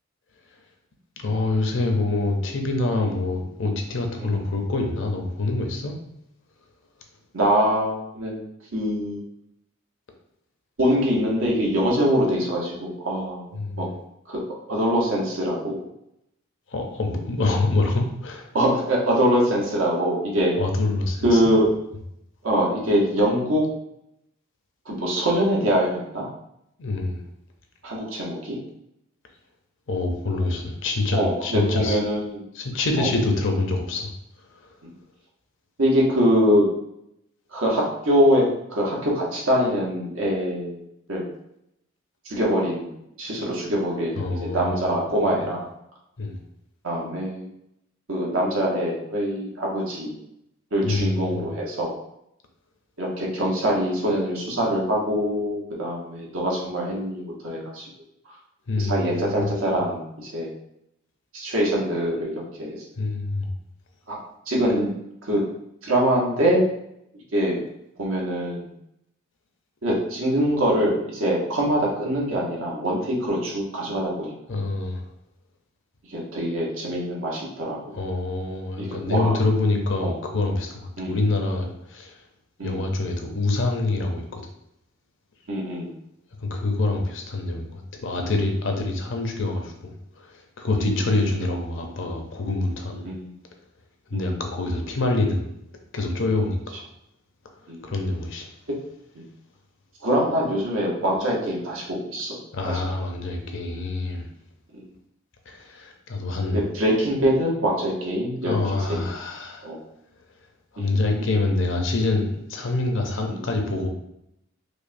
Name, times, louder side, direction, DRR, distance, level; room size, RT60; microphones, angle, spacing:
voice 1, 1.2-5.9 13.5-13.8 16.7-18.5 20.6-21.4 26.8-27.2 29.9-32.0 32.5-34.1 44.2-45.5 46.2-46.4 50.8-51.4 58.7-59.7 63.0-63.5 74.5-75.0 77.9-82.2 82.6-84.4 86.4-89.9 90.2-93.1 94.1-95.5 95.9-96.8 97.8-98.5 102.5-104.3 105.5-106.7 108.4-109.7 110.7-113.9, left 2 dB, 65° left, 2 dB, 0.6 m, -26 dB
voice 2, 7.3-8.4 8.7-9.2 10.8-13.9 14.3-14.4 14.7-15.8 18.5-20.5 21.2-21.7 22.4-23.6 24.9-26.3 27.8-28.6 31.1-32.4 33.0-33.1 34.8-34.9 35.8-36.7 37.5-38.4 38.7-40.8 41.1-41.2 42.3-45.6 46.8-47.5 48.1-50.1 50.7-51.9 53.0-57.9 58.8-60.5 61.3-62.3 62.6-62.8 64.1-64.2 64.5-64.9 65.3-65.4 65.8-66.7 67.3-67.6 68.0-68.7 69.8-74.3 76.1-77.8 78.8-79.4 80.0-80.1 81.0-81.2 82.6-82.8 85.5-85.9 90.8-91.0 93.0-93.3 94.1-94.4 97.7-97.8 99.1-99.2 100.0-102.4 102.6-102.9 106.5-108.5 109.6-109.8 113.3-113.4, equal, 70° right, -3 dB, 1.0 m, -23 dB
4.9 x 2.1 x 2.6 m, 0.79 s
head